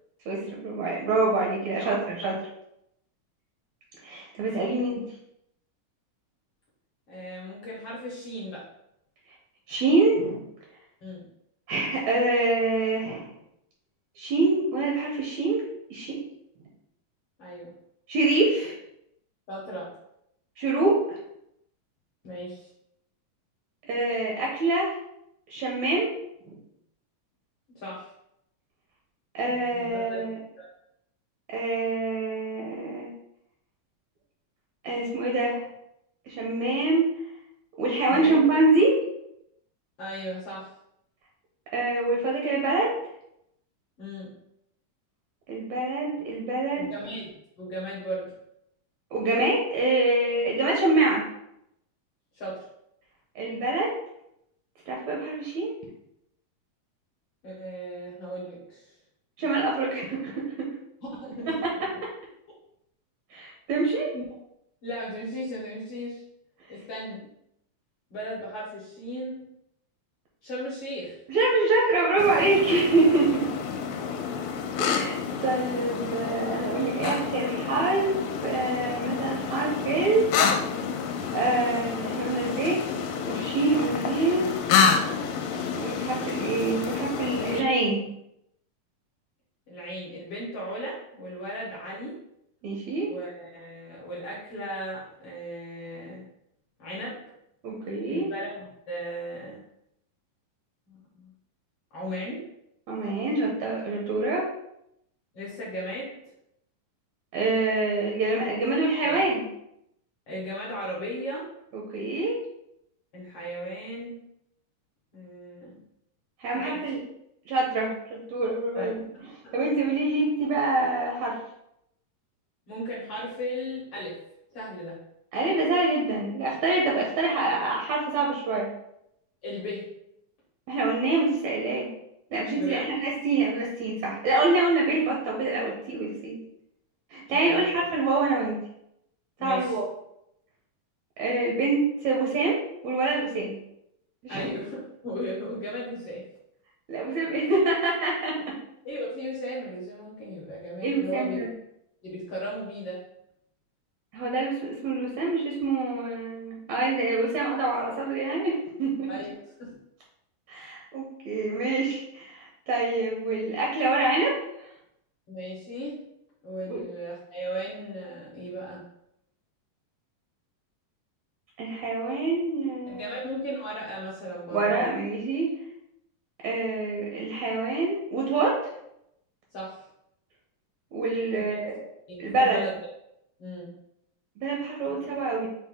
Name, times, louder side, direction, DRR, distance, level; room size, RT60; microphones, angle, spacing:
voice 1, 0.3-2.3 4.0-5.0 9.7-10.5 11.7-13.3 14.2-15.6 15.9-16.2 18.1-18.8 20.6-21.2 23.8-24.9 25.5-26.1 29.3-30.4 31.5-33.1 34.8-35.7 36.3-37.1 37.7-38.9 41.7-42.9 45.5-46.9 49.1-51.2 53.3-53.9 54.9-55.7 59.4-60.7 63.3-64.1 71.3-73.5 74.8-78.1 78.4-80.5 81.3-82.8 83.2-84.5 85.7-88.0 92.6-93.1 97.6-98.3 102.9-104.4 107.3-109.4 111.7-112.4 116.4-117.0 117.5-119.0 119.5-121.4 125.3-128.7 130.7-131.9 132.3-136.4 137.1-138.6 139.4-139.9 141.2-143.6 144.2-144.5 146.9-148.4 150.8-151.5 154.1-159.2 160.5-164.4 166.7-166.8 171.6-173.2 174.5-175.5 176.4-178.6 180.9-181.7 182.2-182.7 184.4-185.5, right 2 dB, 80° right, -2 dB, 1.6 m, -26 dB
voice 2, 7.1-8.6 11.0-11.3 17.4-17.7 19.5-19.9 22.2-22.7 27.7-28.1 29.5-30.3 30.6-30.7 38.1-38.5 40.0-40.7 44.0-44.3 46.8-48.3 52.3-52.6 57.4-58.9 59.4-59.5 61.0-61.6 64.1-64.2 64.8-66.2 66.7-67.2 68.1-69.5 70.4-71.2 89.7-92.2 93.0-96.2 96.8-97.2 98.1-99.6 100.9-101.3 101.9-102.4 105.3-106.2 109.0-109.1 110.3-111.4 113.1-114.1 115.1-115.8 116.5-116.9 118.7-118.9 119.1-119.7 122.7-124.1 124.5-125.0 129.4-129.9 132.5-132.9 137.3-137.7 139.4-139.8 144.3-146.2 148.8-151.4 152.0-153.0 159.1-159.3 159.6-159.7 165.3-166.0 166.4-168.8 172.9-174.9 179.5-179.8 181.8-182.7 183.4-183.7 184.8-185.0, equal, 65° left, -6 dB, 1.4 m, -36 dB
sound 1, 72.2-87.6, left 6 dB, 85° left, 2.2 m, -29 dB
6.1 x 2.2 x 3.5 m, 0.78 s
omnidirectional pair, 4.0 m